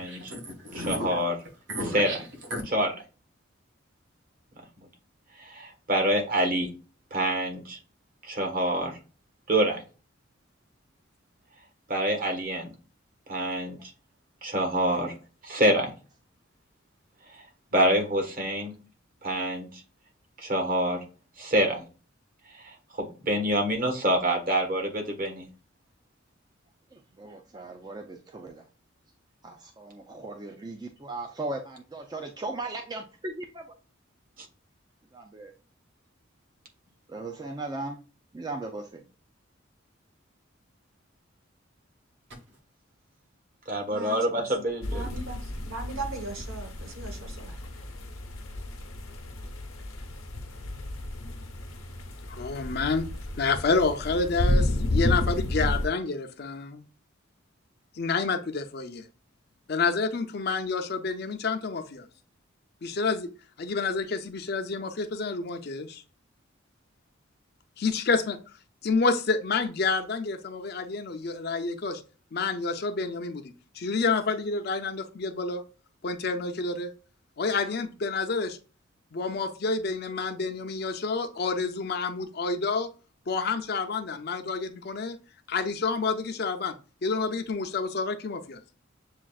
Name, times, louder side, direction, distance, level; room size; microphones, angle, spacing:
voice 1, 0.0-1.2 1.7-2.6 42.3-42.4, equal, 60° right, 1.4 m, -35 dB
voice 2, 0.7-1.3 1.9-2.1 2.7-2.9 5.4-6.7 7.1-7.8 8.3-8.9 9.5-9.8 11.9-12.7 13.3-13.9 14.4-15.1 15.4-15.9 17.7-18.7 19.2-19.7 20.4-21.0 21.4-21.8 22.6-25.5 43.7-45.1, right 1 dB, 45° right, 1.3 m, -26 dB
voice 3, 26.9-28.6 29.4-33.6 35.1-35.5 37.1-38.0 38.3-39.0, right 2 dB, 20° right, 0.4 m, -37 dB
voice 4, 43.9-44.5 44.9-47.6, right 2 dB, 80° right, 1.1 m, -39 dB
sound 1, 44.8-55.9, left 1 dB, 85° left, 0.9 m, -31 dB
voice 5, 52.3-53.1 53.4-56.8 58.0-59.0 59.7-62.1 62.8-63.3 63.6-66.0 67.8-68.4 68.8-72.0 72.3-75.6 76.0-76.9 77.4-78.6 79.1-82.9 83.3-85.2 85.5-86.8 87.0-88.6, left 4 dB, 50° left, 0.5 m, -29 dB
7.2 x 2.5 x 2.3 m
head